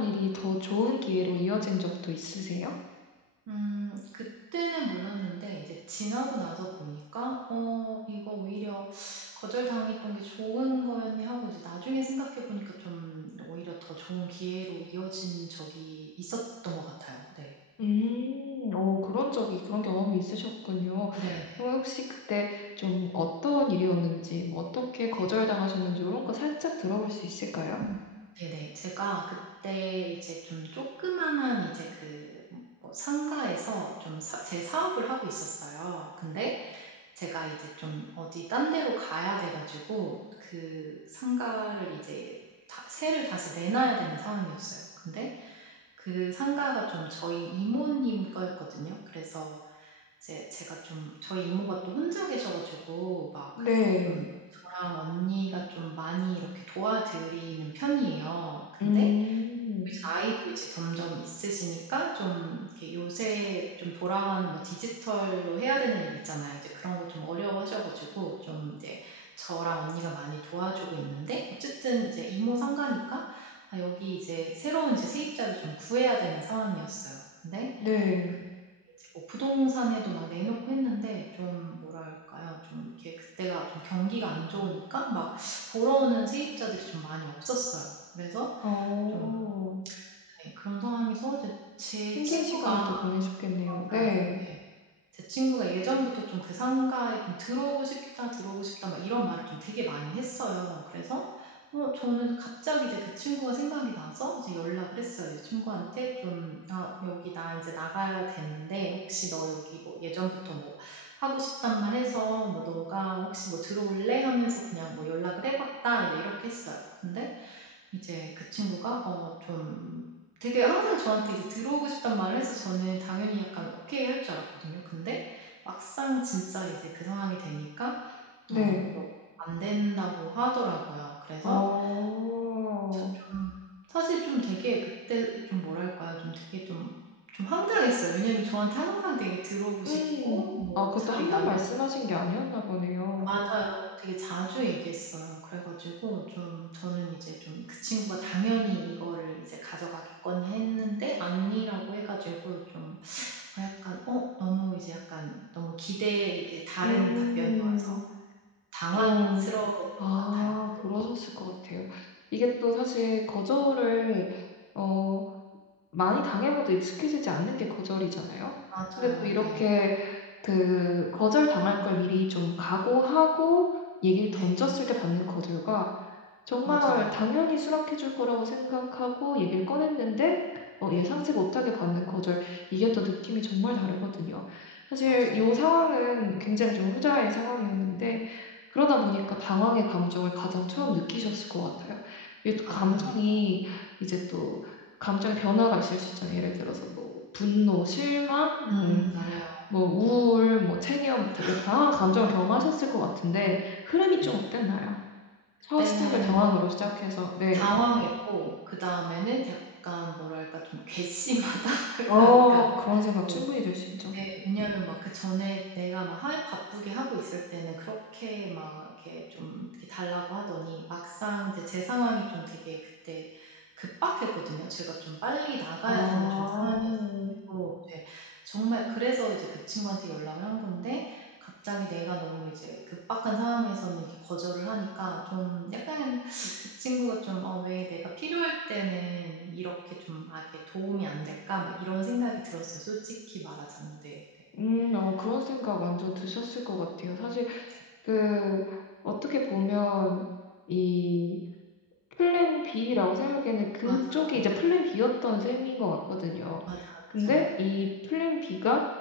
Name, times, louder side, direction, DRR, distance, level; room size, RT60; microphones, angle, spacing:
voice 1, 0.0-2.7 17.8-22.0 22.3-27.8 53.6-54.3 58.8-60.0 77.8-78.4 88.6-89.8 92.1-94.4 128.5-128.9 131.4-133.1 139.9-140.5 140.8-143.3 156.8-158.0 158.9-159.5 160.0-164.4 164.7-165.2 165.9-168.5 169.0-175.9 176.5-199.4 199.7-205.0 205.6-207.6 212.1-214.2 225.9-227.4 244.6-247.7 248.0-250.2 250.7-251.4 252.2-256.9 257.1-258.8, left 4 dB, 50° left, 2 dB, 1.0 m, -28 dB
voice 2, 3.5-4.2 4.5-17.5 21.1-21.4 25.1-25.2 27.8-28.0 28.4-29.4 29.6-42.3 42.7-53.7 54.0-54.2 54.5-59.4 59.9-78.0 79.3-88.9 89.1-89.3 89.8-90.0 90.4-91.5 91.8-93.1 93.7-94.6 95.1-117.7 118.0-120.0 120.4-128.2 128.5-129.0 129.4-131.6 132.9-133.5 133.9-136.9 137.3-141.6 143.3-158.0 158.7-160.6 168.7-169.6 174.4-174.5 176.7-177.1 181.0-181.1 185.3-185.5 192.7-193.1 198.7-199.6 201.4-201.6 202.0-202.3 204.2-204.3 205.8-206.4 207.5-209.6 209.8-210.6 210.9-212.6 213.3-213.5 214.1-222.8 223.0-226.9 227.5-244.2 253.8-254.5 256.7-257.5, right 4 dB, 50° right, -2 dB, 1.0 m, -33 dB
9.7 x 7.9 x 2.8 m, 1.3 s
cardioid pair, 120°, 38 cm